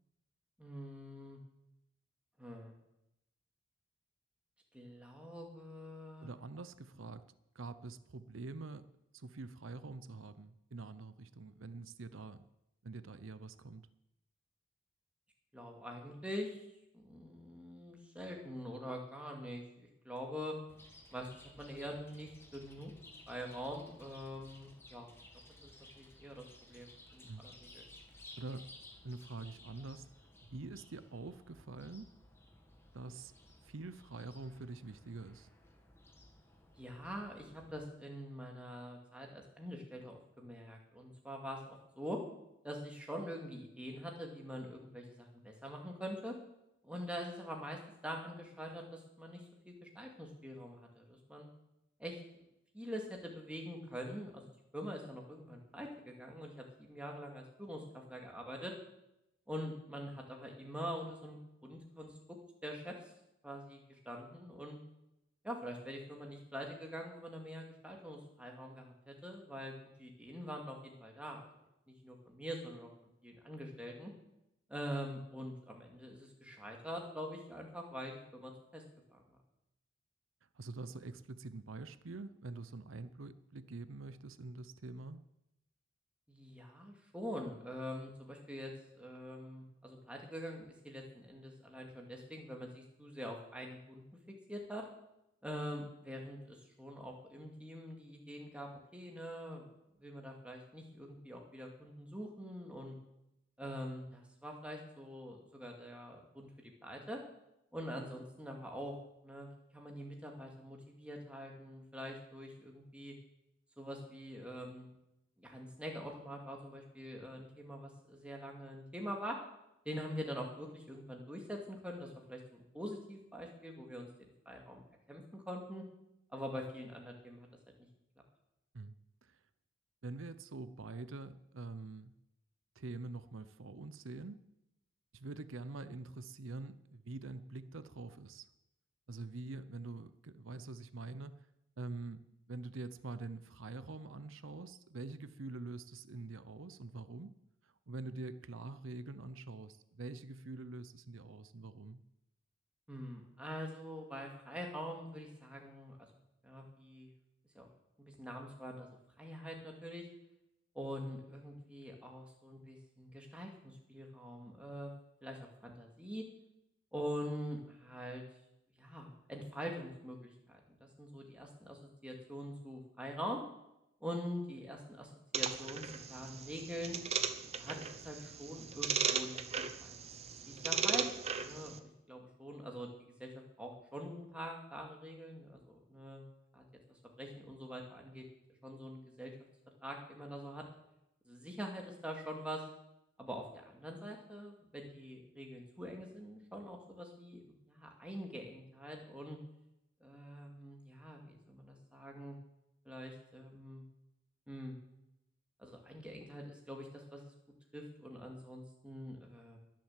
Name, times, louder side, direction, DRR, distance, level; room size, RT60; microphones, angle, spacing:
voice 1, 0.6-1.4 2.4-2.7 4.7-6.3 15.5-16.7 16.9-20.6 21.1-21.3 21.6-22.9 23.3-25.1 25.6-27.9 36.8-42.2 42.6-46.4 46.8-51.5 52.0-52.2 52.7-58.7 59.5-62.4 62.6-63.1 63.4-64.8 65.4-69.7 70.0-71.5 71.9-72.9 73.2-74.1 74.7-78.8 79.1-79.2 86.3-94.0 94.3-94.8 95.4-99.7 100.0-103.0 103.6-107.2 107.7-109.0 109.2-113.1 113.8-114.9 115.4-119.4 119.8-124.1 124.5-124.8 125.1-125.8 126.3-127.5 135.8-135.9 152.9-156.0 156.4-157.1 157.5-157.7 158.0-158.9 159.2-160.0 160.7-164.9 165.2-166.2 166.9-168.2 168.8-173.4 174.0-177.0 177.6-180.0 180.5-181.0 181.4-182.9 183.2-186.2 186.5-186.6 187.2-188.2 188.6-189.3 189.8-190.7 191.3-192.6 193.2-199.4 200.0-202.4 202.9-203.8 204.5-204.8 205.6-207.3 207.7-209.6, equal, 5° right, 0 dB, 2.4 m, -45 dB
voice 2, 6.2-8.9 9.1-12.5 12.8-13.8 27.3-27.4 28.4-28.7 29.0-30.1 30.5-32.1 32.9-33.3 33.6-35.5 80.6-85.2 128.7-128.9 129.2-129.4 130.0-132.1 132.8-134.4 135.1-138.5 139.1-141.5 141.8-147.4 147.6-152.0, right 3 dB, 80° right, 13 dB, 0.7 m, -46 dB
Chirp tweet, 20.7-37.8, left 1 dB, 10° left, 1.8 m, -58 dB
Frog Croak, 175.3-181.8, right 6 dB, 30° right, 0.9 m, -37 dB
21.5 x 7.6 x 7.5 m, 0.87 s
head